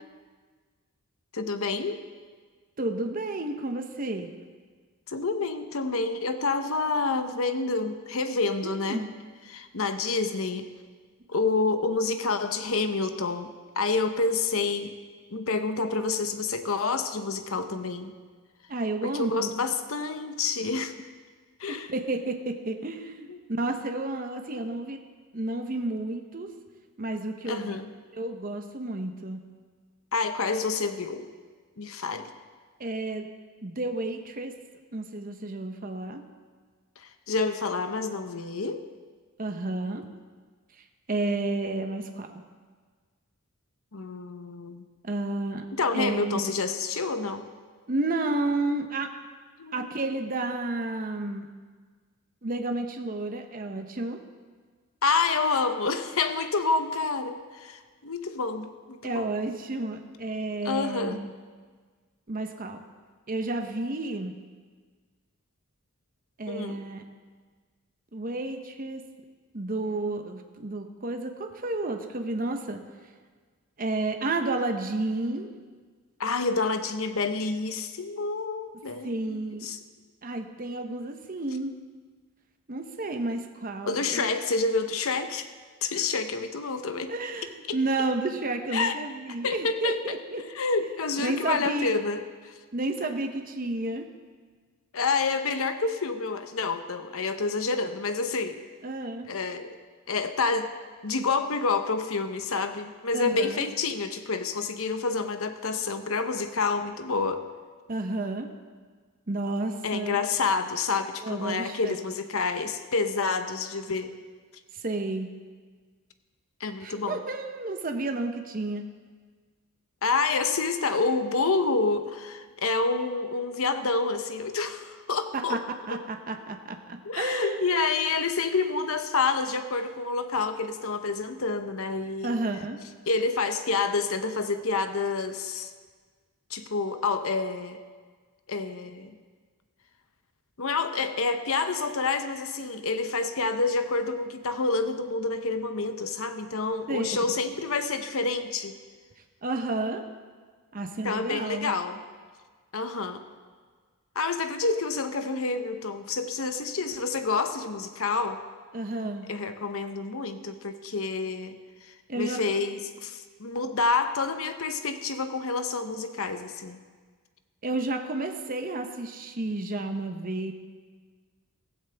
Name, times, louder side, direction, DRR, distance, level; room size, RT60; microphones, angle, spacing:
voice 1, 1.3-2.0 5.1-9.0 9.5-10.7 11.3-14.9 15.3-18.1 19.0-21.0 21.6-21.9 23.3-23.4 27.4-27.9 30.1-31.3 31.8-32.3 37.0-38.8 43.9-44.8 45.8-47.5 49.6-49.9 55.0-59.3 60.6-61.2 66.5-66.8 76.2-79.8 83.8-85.5 85.8-87.1 87.7-87.8 88.7-89.0 89.4-90.2 90.5-92.5 94.9-98.7 99.3-99.8 100.1-100.7 101.0-107.4 109.8-114.2 116.6-117.2 120.0-125.6 125.9-126.0 127.0-132.3 133.1-135.7 136.5-137.8 138.5-139.2 140.6-148.7 151.0-152.0 152.7-153.2 154.1-158.4 159.3-161.6 161.8-166.8, left 4 dB, 70° left, 8 dB, 0.9 m, -28 dB
voice 2, 2.8-4.3 8.6-9.1 18.7-19.5 21.7-25.0 25.3-26.5 27.0-27.8 28.1-29.4 32.8-33.3 33.6-34.5 34.9-36.2 39.4-40.1 41.1-42.4 45.0-45.7 45.9-46.5 47.9-49.1 49.7-51.5 52.4-54.2 59.0-61.3 62.3-62.8 63.3-64.3 66.4-67.0 68.1-69.0 69.5-72.8 73.8-75.5 79.0-79.7 80.2-81.7 82.7-84.3 85.9-86.1 87.1-90.5 91.2-92.0 92.7-94.1 98.8-99.3 103.1-103.6 107.9-108.5 109.3-110.2 111.2-112.0 114.7-115.3 116.8-118.9 125.3-125.6 125.9-127.7 132.2-132.8 146.9-147.1 149.4-150.0 150.7-151.7 158.7-159.3 162.1-162.4 167.6-170.5, right 2 dB, 40° right, 5 dB, 0.8 m, -31 dB
15.0 x 15.0 x 3.4 m, 1.5 s
head